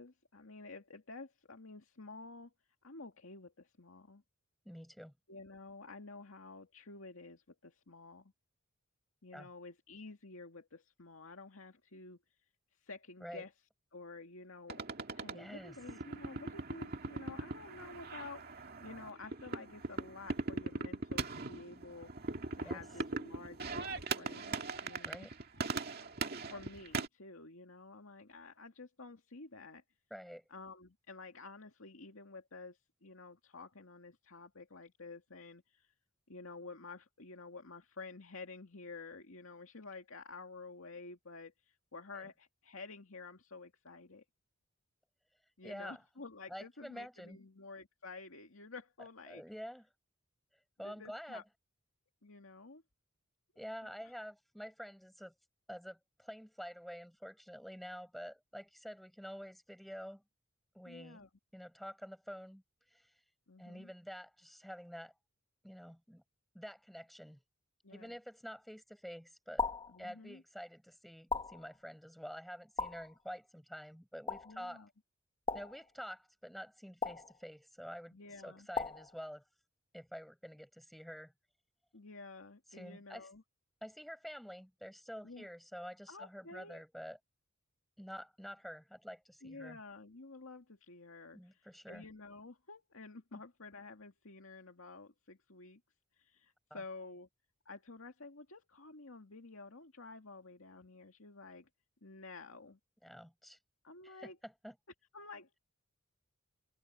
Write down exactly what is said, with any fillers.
I mean, if if that's, I mean, small, I'm okay with the small. Me too. You know, I know how true it is with the small. You Oh, know, it's easier with the small. I don't have to second right. guess or, you know, hey, let's say, Yes. you know, what is this? You know, I don't know about, you know, I feel like it's a lot for your mental to be able to have Yes. this large brain, you know, Right. for me too, you know, I'm like, I, I just don't see that. Right. Um, and like honestly, even with us, you know, talking on this topic like this and you know, with my, you know, with my friend heading here, you know, she's like an hour away, but with her Right. heading here, I'm so excited, you know, Yeah. like I this can is making me imagine. more excited, you know, Uh, like yeah. Well, this I'm is how, glad. you know, Yeah, I yeah, have my friend is a as a plane flight away, unfortunately now, but like you said, we can always video. yeah, We, you know, talk on the phone, and hmm even that, just having that, you know, that connection, even yes, if it's not face to face. But yeah, I'd be hmm excited to see see my friend as well. I haven't seen her in quite some time, but we've yeah, talked. No, we've talked, but not seen face to face. So I would be so yeah, excited as well if if I were going to get to see her yeah, you soon. I, s- know, I see her family. They're still yeah, here, so I just saw her okay, brother, but not not her. I'd like to see her. yeah, you would love to see her, Mm, for sure. you know, and my friend, I haven't seen her in about six weeks. Uh, So I told her, I said, well, just call me on video. Don't drive all the way down here. She was like, no. no. I'm like, I'm like,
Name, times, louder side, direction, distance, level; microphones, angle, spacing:
voice 1, 0.0-2.5 2.8-4.2 5.3-8.3 9.2-12.5 12.7-13.5 13.9-14.8 15.1-25.3 26.5-29.8 30.5-35.9 36.3-44.2 45.6-49.4 50.8-51.4 52.2-52.8 53.8-54.1 60.9-61.3 63.5-63.9 67.8-68.2 69.9-70.4 74.4-74.9 78.1-78.7 81.9-83.4 85.2-85.5 86.1-86.8 89.4-95.8 96.1-97.3 97.7-101.7 102.0-102.8 103.8-104.4 105.1-105.6, left 3 dB, 75° left, 2.1 m, -51 dB
voice 2, 4.6-5.1 9.3-9.5 13.2-13.4 15.3-15.7 22.6-22.8 25.0-25.3 30.1-30.4 42.2-42.3 45.6-46.0 46.5-47.4 49.3-49.9 50.8-51.4 53.6-55.3 55.7-60.2 60.7-61.2 61.5-62.6 62.9-63.0 63.6-65.1 65.6-66.2 66.5-67.4 67.9-69.6 70.0-74.8 75.5-78.2 78.4-79.4 79.9-81.3 82.7-83.3 83.8-87.2 88.0-89.8 91.3-92.1 96.7-96.8 103.0-103.6 104.0-104.7, equal, ahead, 6.2 m, -48 dB
sound 1, 14.7-27.1, right 3 dB, 45° right, 2.2 m, -40 dB
sound 2, 69.6-70.0 71.3-71.7 72.8-73.1 74.3-74.6 75.5-75.9 77.0-77.4 78.8-79.2, left 4 dB, 25° left, 1.3 m, -37 dB
head